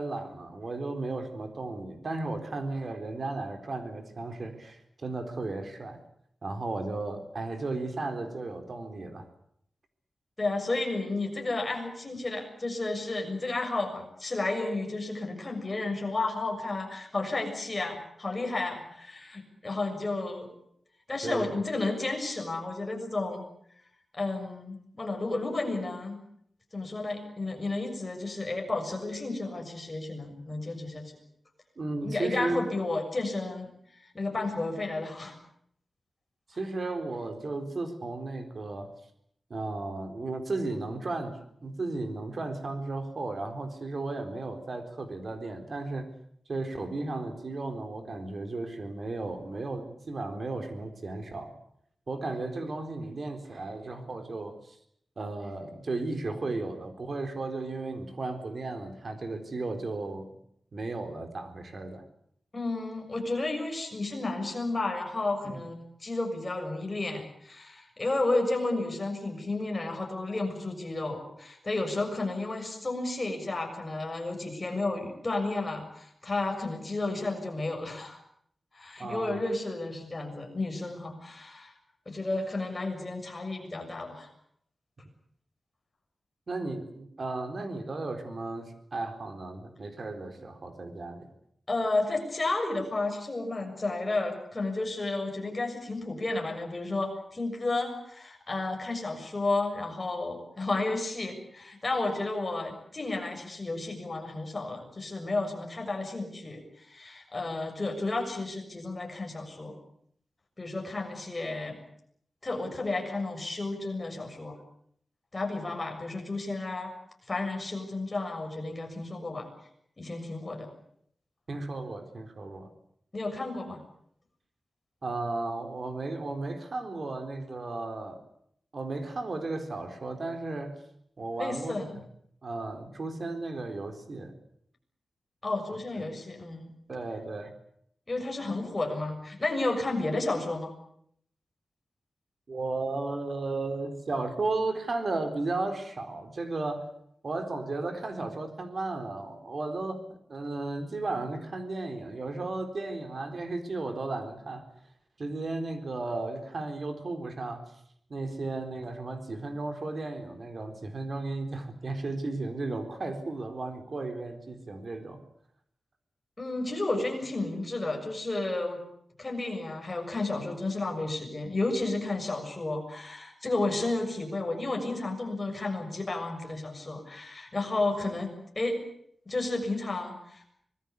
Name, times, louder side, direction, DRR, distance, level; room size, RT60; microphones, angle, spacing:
voice 1, 0.0-6.0 6.4-9.3 21.2-21.5 31.8-32.6 36.5-38.9 39.5-46.1 46.5-51.5 52.1-54.8 55.2-60.3 60.7-62.0 65.4-65.5 79.0-79.4 86.5-91.3 121.5-122.7 125.0-128.2 128.7-130.8 131.2-131.9 132.4-134.3 136.9-137.5 142.5-146.9 147.2-154.7 155.2-157.7 158.1-165.2, right 2 dB, 45° right, 7 dB, 4.1 m, -34 dB
voice 2, 10.4-20.5 21.1-23.4 24.1-26.2 26.7-31.1 32.0-33.7 34.1-35.4 62.5-65.7 66.0-78.2 78.7-81.7 82.0-84.3 91.7-109.8 110.6-111.8 112.4-114.6 115.3-116.9 117.3-119.5 120.0-120.7 123.1-123.8 131.4-132.0 135.4-136.7 138.1-140.7 166.4-168.8 169.2-178.8 179.2-180.5, left 2 dB, 25° left, 3 dB, 6.8 m, -32 dB
25.5 x 20.0 x 8.3 m, 0.68 s
wide cardioid pair, 150°, 0 cm